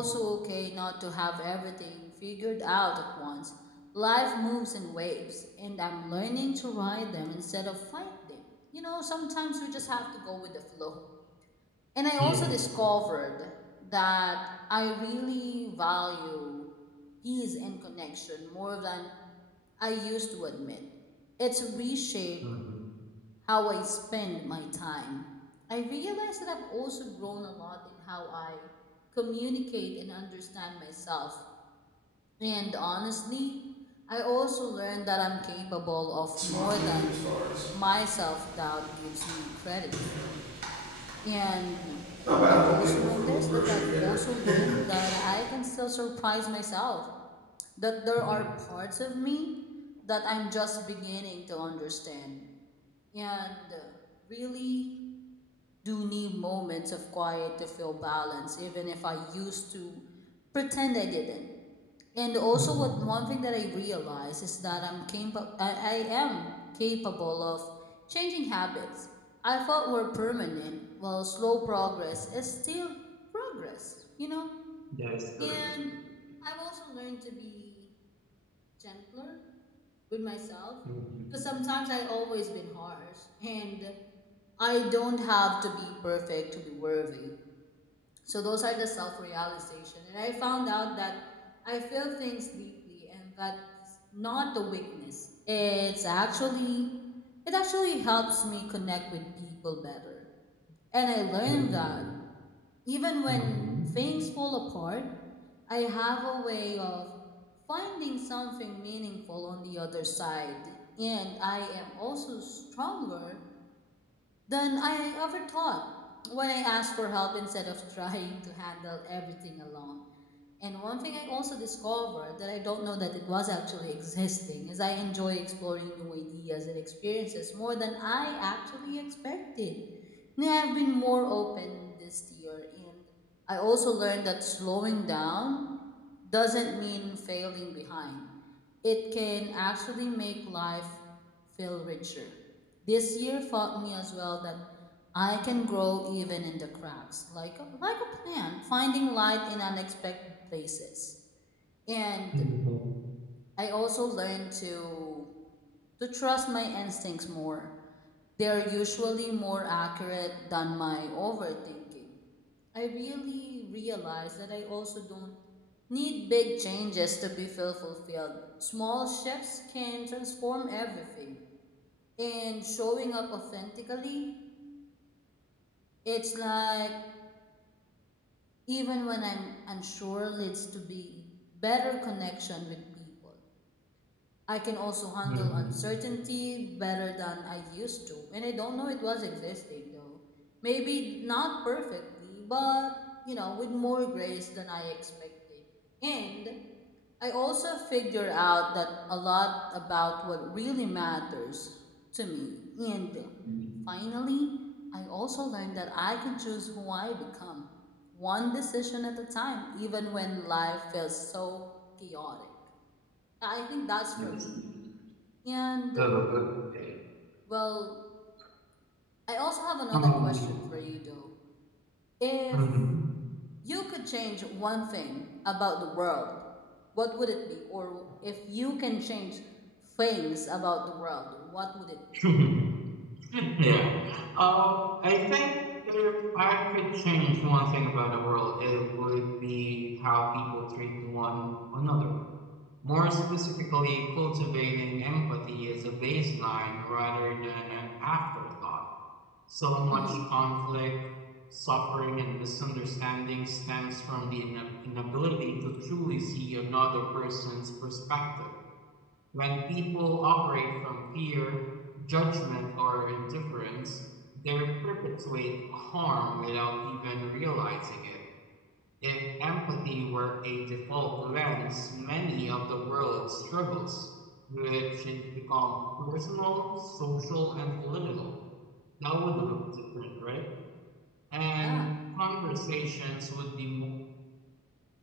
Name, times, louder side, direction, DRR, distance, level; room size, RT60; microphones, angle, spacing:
voice 1, 0.0-3.5 3.9-8.4 8.7-11.0 12.0-13.5 13.8-14.4 14.7-16.7 17.2-19.1 19.8-20.8 21.4-22.5 23.5-25.3 25.7-28.7 29.2-31.4 32.4-33.7 34.1-37.3 37.7-40.5 41.2-42.0 42.5-47.1 47.8-49.5 50.0-52.5 53.1-53.9 54.3-55.0 55.8-60.0 60.5-61.5 62.1-67.6 68.1-68.9 69.4-73.0 73.3-73.9 74.2-74.6 75.4-76.0 76.4-77.9 78.8-79.4 80.1-80.9 81.3-84.0 84.6-87.4 88.3-91.3 91.6-93.6 94.1-95.2 95.5-96.9 97.5-100.3 100.9-102.0 102.9-105.2 105.7-107.1 107.7-113.4 114.5-115.9 116.2-120.1 120.6-129.8 130.4-133.0 133.5-135.7 136.2-138.3 138.8-140.9 141.6-142.3 142.8-144.6 145.1-151.1 151.9-152.5 153.6-155.3 156.0-157.7 158.4-162.1 162.7-165.3 165.9-171.4 172.2-174.4 176.1-177.0 178.7-181.3 181.5-183.3 184.5-190.2 190.6-193.0 193.2-195.6 196.0-196.6 197.2-201.8 202.1-203.3 203.9-204.6 204.9-207.7 208.1-211.6 212.0-212.5 213.4-214.6 215.5-216.1 217.5-218.0 219.3-220.3 220.7-221.3 222.2-222.7 223.6-226.4 226.9-229.4 230.0-232.0 249.9-250.3 281.6-281.9, left 2 dB, 15° left, 7 dB, 0.4 m, -33 dB
voice 2, 12.2-12.5 22.4-22.8 48.2-48.5 62.5-63.1 74.9-75.7 80.8-81.3 101.4-102.0 103.3-103.9 152.3-152.8 185.2-185.8 203.4-203.7 205.9-206.0 214.2-214.7 215.9-216.4 216.7-217.0 218.4-218.5 219.9-220.6 222.5-223.0 232.1-232.7 233.3-235.5 235.8-242.2 242.8-248.8 249.5-250.9 251.5-258.5 259.3-261.6 262.0-264.0 264.3-268.2 269.0-274.1 274.5-278.3 279.0-280.4 281.3-283.9, right 2 dB, 90° right, 4 dB, 0.9 m, -30 dB
sound 1, 36.4-45.5, right 1 dB, 40° right, 1.8 m, -30 dB
9.4 x 3.4 x 5.6 m, 1.5 s
head